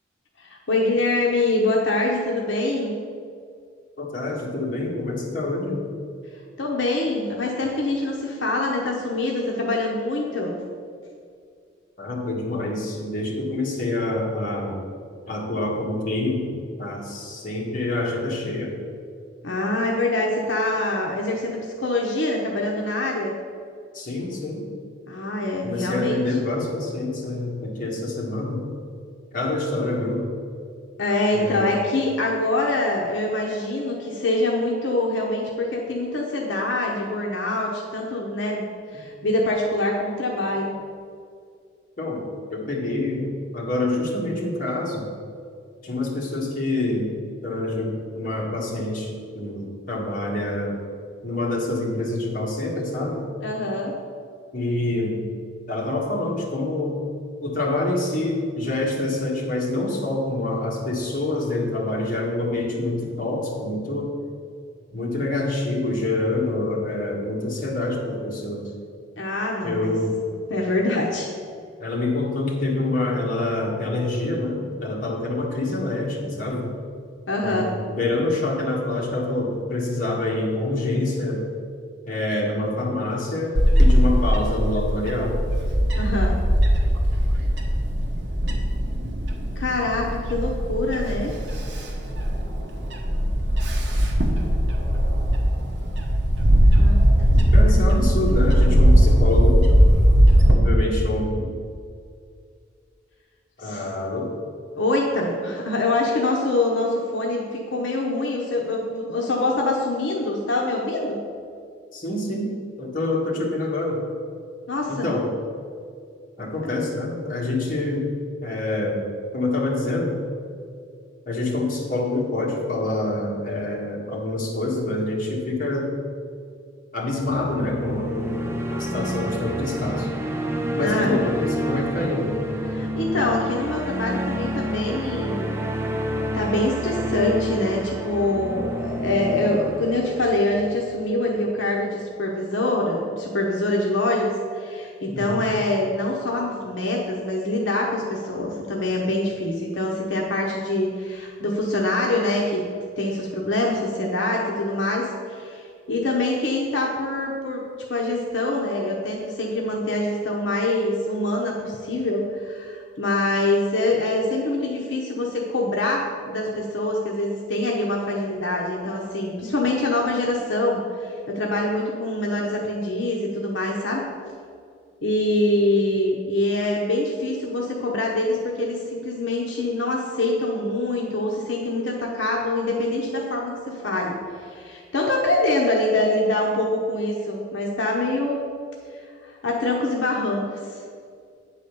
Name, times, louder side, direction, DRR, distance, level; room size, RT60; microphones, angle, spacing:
voice 1, 0.4-2.9 6.6-10.5 19.4-23.3 25.1-26.2 31.0-38.6 38.9-40.7 53.4-53.9 69.2-70.0 70.5-71.3 77.3-77.6 86.0-86.4 89.6-91.3 96.8-97.0 97.5-97.6 103.6-103.9 104.7-111.2 114.7-115.1 130.7-131.1 132.7-135.6 136.3-152.6 153.0-157.6 157.9-174.0 175.0-188.4 189.2-190.8, left 2 dB, 75° left, -1 dB, 0.9 m, -24 dB
voice 2, 4.0-5.9 12.0-14.8 15.3-18.8 23.9-24.7 25.6-28.7 29.3-30.3 31.3-31.7 40.5-40.6 42.0-45.1 45.8-50.8 51.2-53.3 54.5-55.3 55.7-57.0 57.4-64.1 64.9-68.7 69.6-70.2 71.8-76.7 77.4-81.4 82.0-85.3 97.5-99.7 100.5-101.5 103.6-104.3 111.9-114.1 114.9-115.3 116.4-118.1 118.4-119.0 119.3-120.2 121.2-126.0 126.9-128.4 128.7-130.1 130.7-132.4 145.1-145.4, left 2 dB, 45° left, -3 dB, 1.6 m, -26 dB
Bird / Wind, 83.5-100.5, equal, 65° right, 1.0 m, -19 dB
sound 1, 127.2-141.4, equal, 15° right, 0.4 m, -29 dB
9.2 x 4.1 x 6.8 m, 2.3 s
head